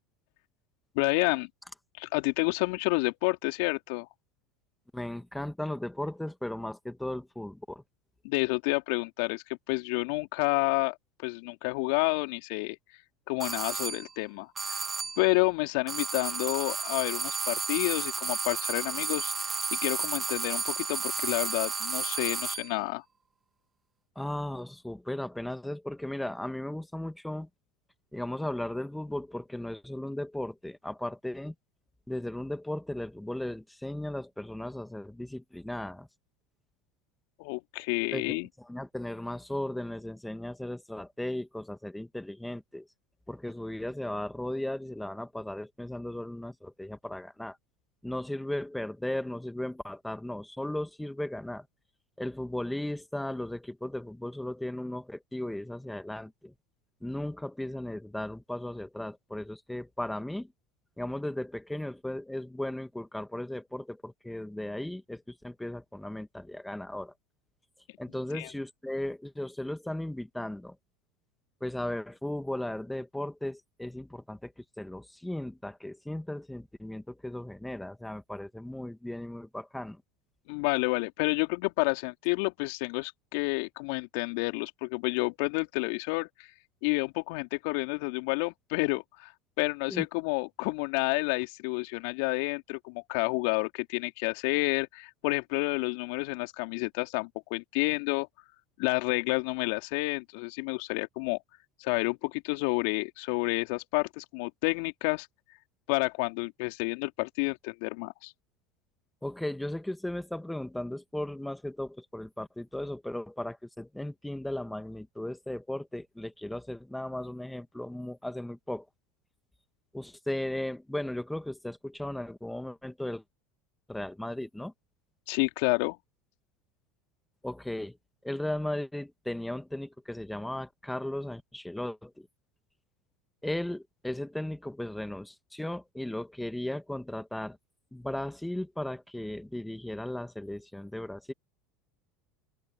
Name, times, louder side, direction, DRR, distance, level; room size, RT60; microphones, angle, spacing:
voice 1, 0.9-1.5 2.0-4.1 8.2-10.9 11.2-12.8 13.3-14.8 15.2-23.0 37.4-38.5 68.3-68.5 80.5-86.5 86.8-89.3 89.6-98.3 98.8-101.4 101.8-105.3 105.9-108.3 125.3-126.0, left 31 dB, 65° left, 2.8 m, -29 dB
voice 2, 4.9-7.8 24.2-27.5 28.1-31.5 32.1-36.1 38.1-42.9 43.3-47.6 48.0-51.7 52.2-56.5 57.0-60.5 61.0-67.1 68.0-70.8 71.6-80.0 89.9-90.1 109.2-118.9 119.9-123.2 123.9-124.7 127.4-128.0 128.2-132.3 133.4-137.6 137.9-141.3, left 1 dB, 5° left, 2.1 m, -36 dB
sound 1, 13.4-14.1 14.6-15.3 15.9-22.7, right 4 dB, 20° right, 2.7 m, -32 dB
open air
hypercardioid pair, 75°, 0 cm